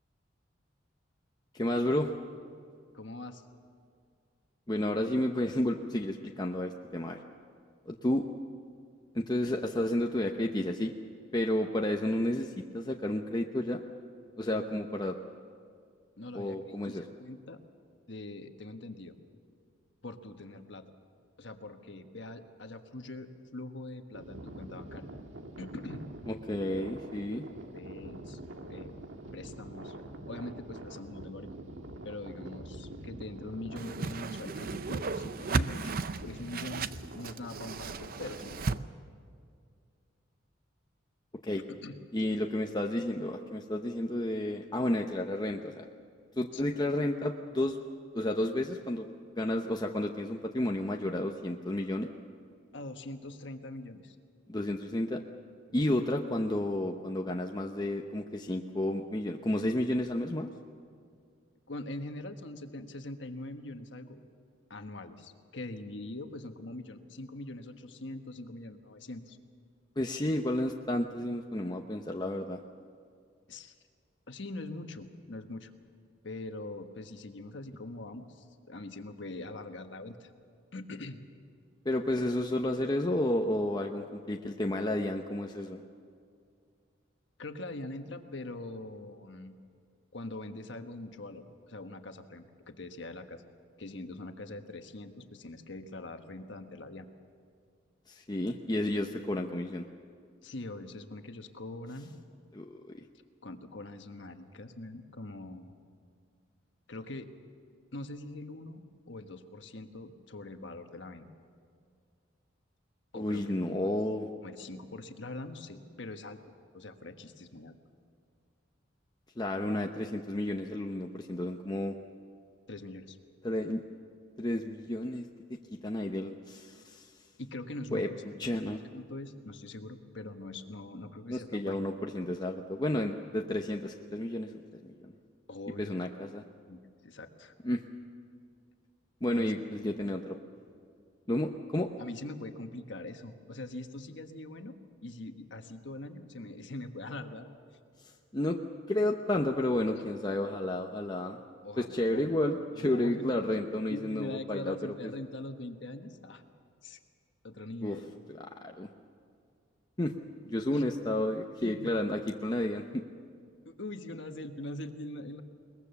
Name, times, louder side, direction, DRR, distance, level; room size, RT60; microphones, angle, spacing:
voice 1, 1.5-2.1 4.7-7.2 7.9-8.2 9.1-10.9 11.3-13.8 14.4-15.2 16.3-17.0 26.3-27.5 41.4-41.6 42.1-45.8 46.4-47.8 48.1-49.1 49.4-52.1 54.5-55.2 55.7-60.5 70.0-72.6 81.8-85.8 98.1-99.8 102.5-103.0 113.1-114.3 119.4-121.9 123.4-123.8 124.4-125.6 125.8-127.0 127.9-128.1 128.4-128.8 131.3-134.5 134.8-134.9 135.8-136.4 137.6-137.8 139.2-140.3 141.3-141.9 148.3-148.6 148.9-151.4 151.8-155.1 157.8-158.0 158.6-158.9 160.0-160.1 160.5-163.0, left 1 dB, 20° left, 2 dB, 0.8 m, -31 dB
voice 2, 2.9-3.4 14.4-14.7 16.2-17.6 18.1-19.1 20.0-20.9 21.4-25.1 25.6-26.0 27.7-28.4 28.7-29.0 29.3-30.0 30.3-31.5 32.0-36.0 36.2-38.6 41.5-42.0 46.5-46.6 52.7-54.1 61.7-64.2 64.7-69.4 73.5-73.7 74.3-75.7 76.2-80.3 80.7-81.2 87.4-89.5 90.1-93.4 93.8-97.1 100.4-102.1 103.4-105.7 106.9-107.3 107.9-111.3 113.1-113.9 114.4-116.4 116.7-117.7 122.7-123.2 127.4-128.2 128.7-131.8 132.2-132.4 135.5-136.2 136.7-137.5 139.3-139.5 140.0-140.1 142.0-144.8 145.0-147.5 149.9-150.1 151.6-153.5 153.9-156.4 156.8-157.0 157.4-158.1 160.7-160.8 161.6-161.9 163.6-165.4, left 2 dB, 70° left, 6 dB, 1.4 m, -43 dB
sound 1, 24.1-38.8, right 1 dB, 75° right, 1.5 m, -46 dB
Whoosh swoosh swish, 33.8-38.8, right 4 dB, 50° right, 0.6 m, -35 dB
22.0 x 20.5 x 7.0 m, 2.3 s
head